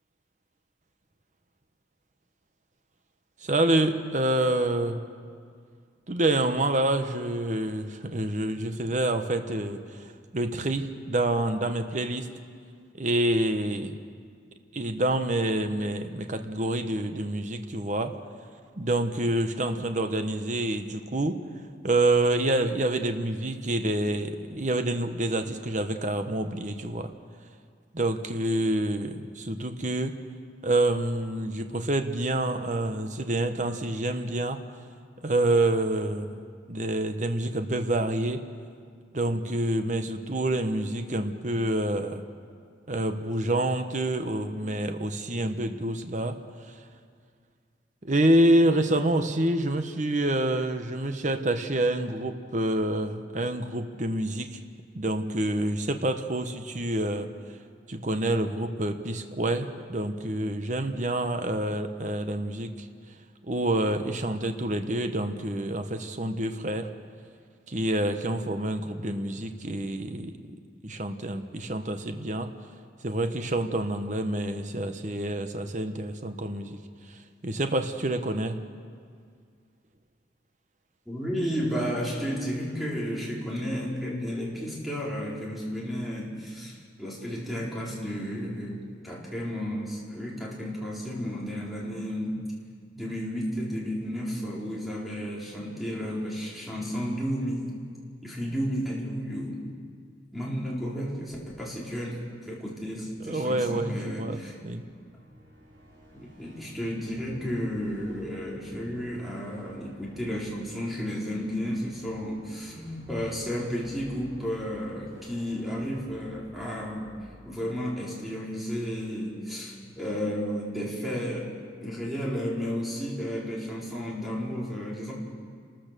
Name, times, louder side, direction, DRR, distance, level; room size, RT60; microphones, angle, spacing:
voice 1, 3.4-5.0 6.1-12.3 12.9-14.0 14.7-18.1 18.8-21.4 21.8-27.1 27.9-30.2 30.6-34.6 35.2-36.4 36.7-38.4 39.1-42.2 42.9-46.4 48.0-54.6 54.9-57.3 57.9-62.7 63.5-66.9 67.7-70.3 70.8-72.5 73.0-76.8 77.1-78.6 103.3-104.8, right 1 dB, 40° right, 7 dB, 1.1 m, -27 dB
voice 2, 81.1-92.4 93.0-97.8 98.2-99.6 100.3-104.8 106.1-117.1 117.4-121.5 121.8-125.1, equal, ahead, -5 dB, 4.5 m, -32 dB
sound 1, 104.7-118.6, equal, 65° right, 4.5 m, -53 dB
30.0 x 14.0 x 6.8 m, 2.1 s
head